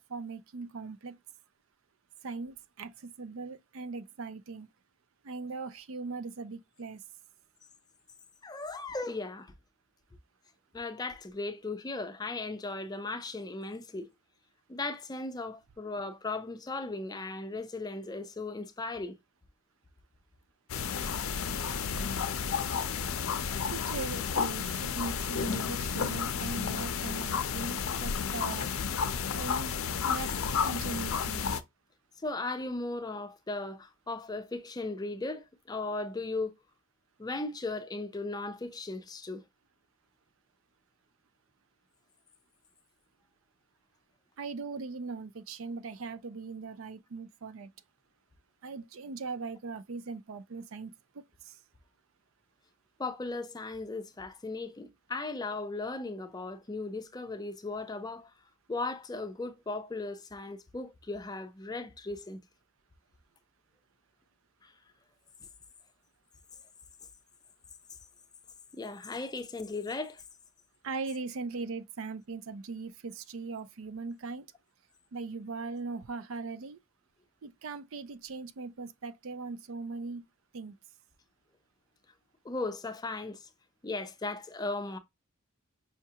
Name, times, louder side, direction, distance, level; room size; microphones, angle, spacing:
voice 1, 0.1-1.2 2.2-4.7 5.2-7.0 23.7-28.7 29.4-29.8 30.0-31.5 44.4-47.7 48.6-51.6 70.8-74.5 75.1-76.8 77.4-80.2 80.5-80.8, right 4 dB, 75° right, 0.5 m, -40 dB
voice 2, 8.4-9.5 10.7-14.1 14.7-19.2 32.2-36.5 37.2-39.4 53.0-58.3 58.7-62.4 64.6-64.7 68.7-70.2 82.4-83.5 83.8-85.0, left 3 dB, 20° left, 0.5 m, -37 dB
sound 1, 20.7-31.6, left 6 dB, 80° left, 0.5 m, -32 dB
5.6 x 2.4 x 2.8 m
head